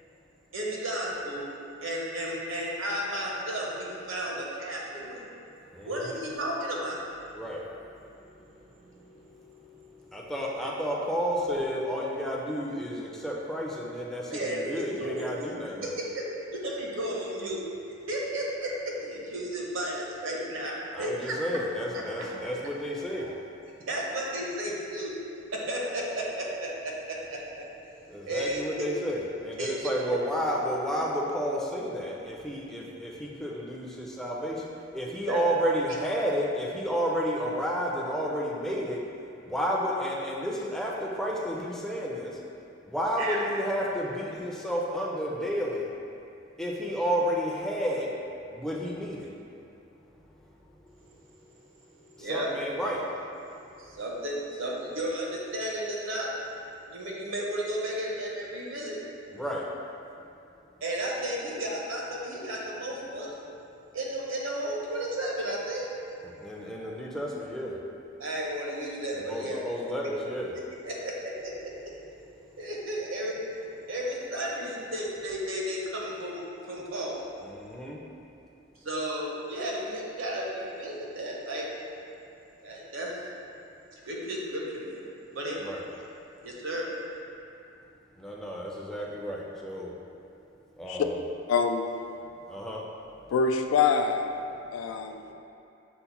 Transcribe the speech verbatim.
in the gospel, and, and, and I myself, we found a captive. What is he talking about? Right. I thought I thought Paul said all you gotta do is accept Christ and then that's it. Yeah. You ain't gotta do nothing. Let me go on you. Use advice right now. I'm just saying, that's that's that's what they say. That's what they say too. Exactly what they say. And then it's like, well why well why would Paul say that if he if if he couldn't lose his salvation? If he already had it, if he already arrived and already made it, why would, and, and this is after Christ that he's saying this, why would he have to beat himself under daily if he already had what he needed? Yeah. Something ain't right. Something, something, your understanding is not, you may, you may want to go back and, and revisit. Right. And I think he got, I think he got the most ones in the, in the whole twenty-seven, I think. In, in the New Testament, yeah. I ain't want to use that. Those, yeah. those letters, yeah. every, every Sunday they, they, they, they come from, from Paul. Mm-hmm. So, yeah, we just gotta revisit that. Like, that, that's scripture, scripture. But it, right. Yes, sir. No, no, that's exactly right. So, um, so, um, uh-huh. verse five.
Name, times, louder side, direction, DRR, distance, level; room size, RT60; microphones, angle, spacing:
voice 1, 0.5-1.4 1.8-5.2 5.8-7.0 14.3-16.2 16.5-17.6 18.1-18.7 19.0-21.4 22.2-22.3 23.9-25.1 25.5-27.6 28.3-28.9 29.6-29.9 35.2-35.4 43.2-43.4 52.2-52.5 53.8-56.3 56.9-59.0 60.8-63.3 63.9-65.9 68.2-69.6 70.0-70.1 70.5-71.5 72.6-73.3 73.9-77.3 78.8-81.7 82.6-83.2 83.9-85.0 85.3-85.7 86.4-86.9, right 1 dB, 80° right, -3 dB, 0.8 m, -33 dB
voice 2, 5.7-6.2 7.4-7.6 10.1-15.9 20.9-23.2 28.1-34.6 34.9-39.0 39.5-42.3 42.9-45.9 46.6-48.1 48.5-49.3 52.2-53.0 59.3-59.6 66.2-67.7 69.3-70.5 77.5-78.0 85.6-85.8 88.2-89.9 90.8-91.2 92.5-92.8, equal, ahead, -3 dB, 0.4 m, -31 dB
voice 3, 91.5-91.9 93.3-94.3 94.7-95.2, left 5 dB, 85° left, 6 dB, 0.3 m, -25 dB
5.6 x 2.1 x 4.1 m, 2.7 s
head